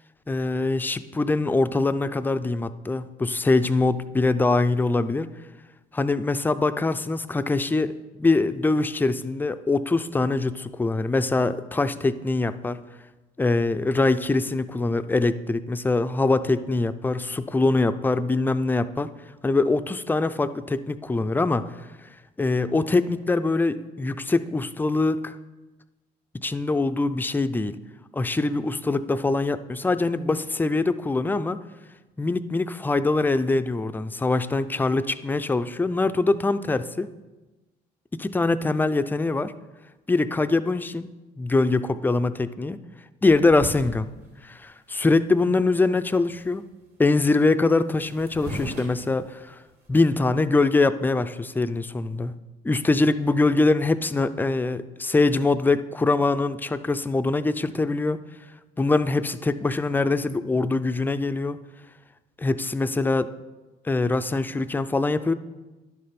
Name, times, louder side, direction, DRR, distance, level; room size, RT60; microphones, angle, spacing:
voice 1, 0.3-5.3 5.9-7.9 8.2-12.8 13.4-19.1 19.4-21.7 22.4-25.4 26.3-27.8 28.1-31.6 32.2-37.1 38.2-39.5 40.1-41.1 41.4-42.8 43.2-44.1 44.4-46.6 47.0-49.6 49.9-52.4 52.6-58.2 58.8-61.6 62.4-63.3 63.8-65.3, left 3 dB, 10° left, 12 dB, 0.4 m, -23 dB
sound 1, 43.3-44.4 44.9-45.0 45.2-45.7 46.0-46.7 47.5-47.6 47.8-49.9, right 1 dB, 70° right, 3.2 m, -38 dB
11.0 x 5.3 x 5.8 m, 1.2 s
cardioid pair, 110°, 17 cm